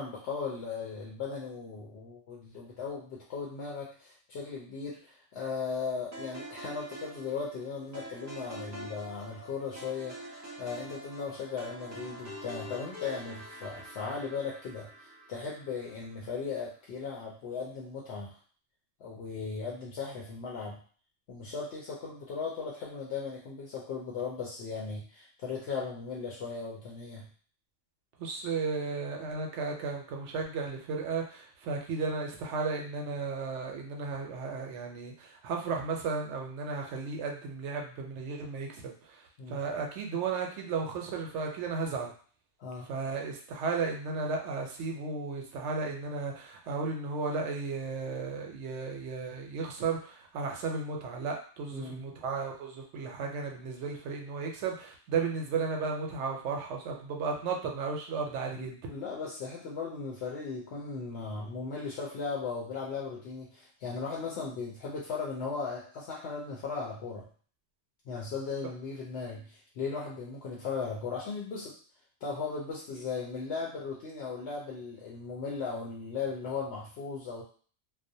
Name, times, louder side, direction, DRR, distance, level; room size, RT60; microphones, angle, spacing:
voice 1, 0.0-18.4 19.0-20.8 21.3-27.3 39.4-39.6 42.6-42.9 51.7-52.0 58.5-67.3 68.1-71.7 72.2-77.4, left 5 dB, 65° left, -3 dB, 0.8 m, -37 dB
sound 1, 6.1-16.4, right 1 dB, 25° right, 0.4 m, -46 dB
voice 2, 28.2-42.1 42.9-58.8, right 4 dB, 75° right, 2 dB, 0.9 m, -34 dB
2.4 x 2.0 x 2.6 m, 0.43 s
omnidirectional pair, 1.2 m